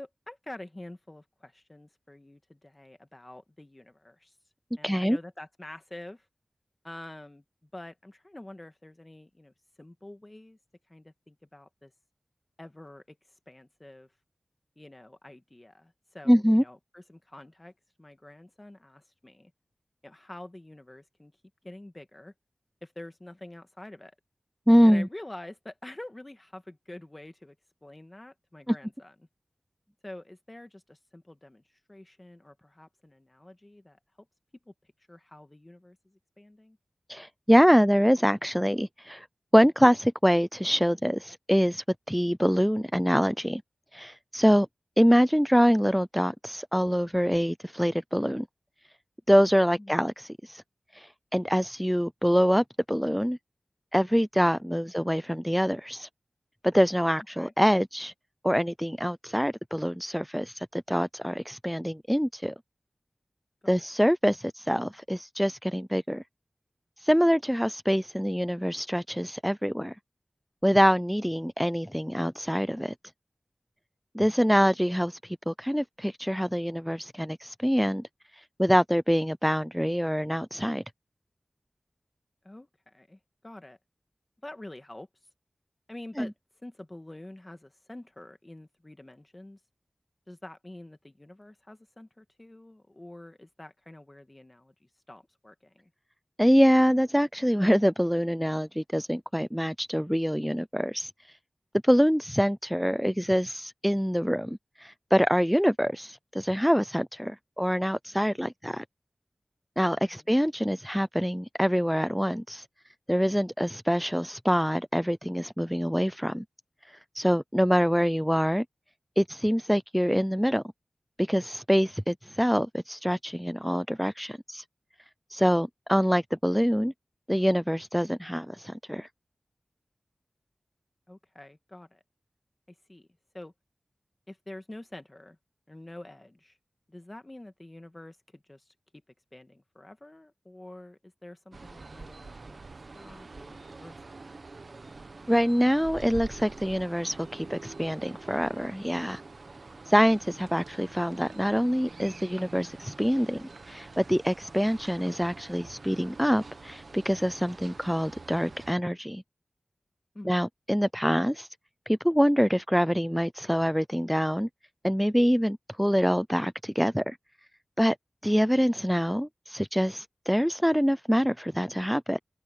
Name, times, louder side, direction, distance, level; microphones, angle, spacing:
voice 1, 0.0-4.3 4.8-6.3 6.8-10.6 10.9-11.9 12.6-13.2 13.5-14.1 14.8-17.7 18.0-19.5 20.0-21.3 21.6-22.3 22.8-24.1 24.8-27.6 27.8-29.2 30.0-31.6 31.9-34.3 34.7-34.8 35.1-36.8 49.7-50.0 57.4-57.5 63.6-63.8 74.2-74.5 82.4-83.8 84.4-85.1 85.9-86.3 86.6-89.6 90.3-95.9 110.0-110.2 117.9-118.0 122.1-122.2 131.1-132.0 132.7-133.1 133.3-133.5 134.3-135.4 135.7-136.6 136.9-138.7 139.3-142.7 142.9-144.2 160.1-160.4, left 1 dB, 30° left, 1.7 m, -47 dB
voice 2, 4.8-5.2 16.3-16.6 24.7-25.1 28.7-28.8 37.1-39.3 39.5-43.6 43.9-44.7 45.0-48.5 49.3-50.6 50.9-53.4 53.9-56.1 56.6-58.1 58.4-62.5 63.7-66.2 67.0-70.0 70.6-72.9 74.1-80.8 86.2-86.3 96.4-101.4 101.8-108.8 109.8-112.7 113.1-116.4 116.8-118.6 119.2-120.6 121.2-124.6 125.3-126.9 127.3-129.1 145.3-149.2 149.9-159.2 160.3-161.5 161.9-164.5 164.8-167.2 167.8-168.0 168.2-172.2, equal, ahead, 0.4 m, -25 dB
sound 1, 141.5-158.7, right 3 dB, 75° right, 0.9 m, -46 dB
wide cardioid pair, 70°, 0 cm